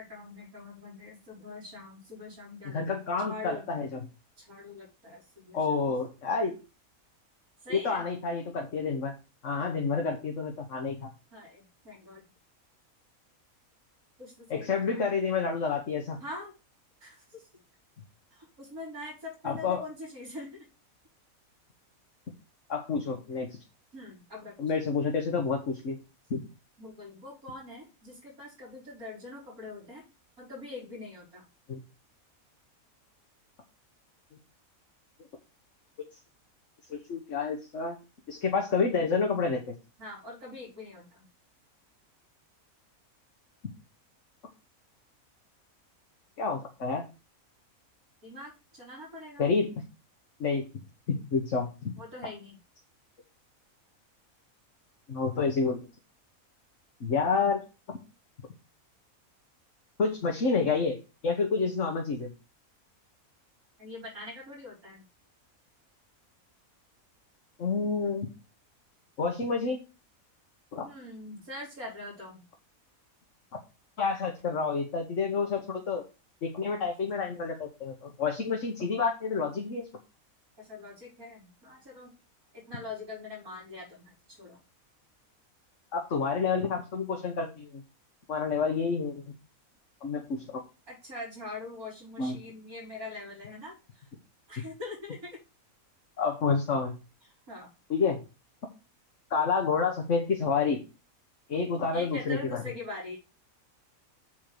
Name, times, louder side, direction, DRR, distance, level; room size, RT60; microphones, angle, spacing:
voice 1, 0.0-2.8 3.2-3.6 4.4-5.9 7.6-8.0 11.3-12.2 14.2-15.0 16.2-16.5 17.0-17.4 18.3-20.7 23.9-24.9 26.8-30.1 30.4-31.5 40.0-41.3 48.2-49.5 52.0-52.6 63.8-65.0 70.8-72.4 80.6-82.1 82.5-84.6 90.9-94.1 94.5-95.4 97.5-97.7 101.9-103.2, left 2 dB, 70° right, -8 dB, 5.2 m, -43 dB
voice 2, 2.6-4.0 5.5-6.5 7.7-9.1 9.4-11.1 14.5-16.2 19.4-19.8 22.7-23.5 24.6-26.0 26.3-26.4 31.7-31.8 36.9-38.0 38.3-39.8 46.4-47.0 49.4-49.7 50.4-50.6 51.1-51.9 55.1-55.8 57.0-57.6 57.9-58.0 60.0-61.0 61.2-62.3 67.6-68.3 69.2-69.8 70.7-70.9 74.0-76.0 76.4-79.9 85.9-87.8 88.3-89.2 90.0-90.6 92.2-92.4 96.2-96.9 97.9-98.2 99.3-100.8 101.5-102.6, left 5 dB, 60° left, 2 dB, 1.7 m, -29 dB
8.1 x 4.6 x 6.7 m, 0.30 s
omnidirectional pair, 1.5 m